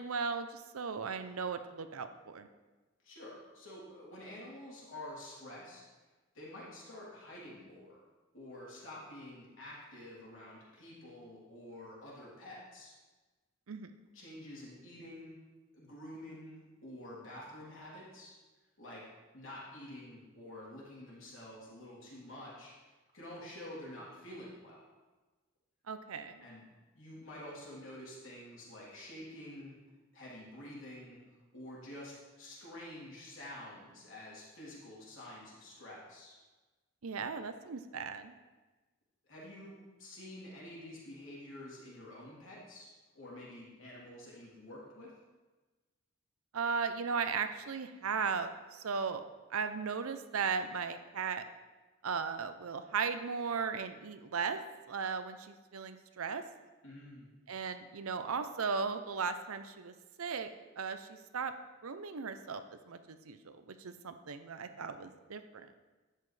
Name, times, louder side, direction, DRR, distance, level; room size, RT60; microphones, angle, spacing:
voice 1, 0.0-2.5 13.7-13.9 25.9-26.4 37.0-38.4 46.5-49.2 49.5-51.4 52.0-54.6 54.9-56.4 57.5-60.5 60.8-61.5 61.8-62.6 62.9-65.7, right 5 dB, 90° right, 9 dB, 0.6 m, -37 dB
voice 2, 3.0-5.8 6.3-8.0 8.3-12.9 14.1-15.4 15.7-18.3 18.8-19.0 19.3-24.9 26.4-26.6 26.9-29.8 30.1-31.2 31.5-36.4 39.3-45.1 56.8-57.3, left 1 dB, 70° left, -6 dB, 3.2 m, -49 dB
11.0 x 8.4 x 3.3 m, 1.2 s
head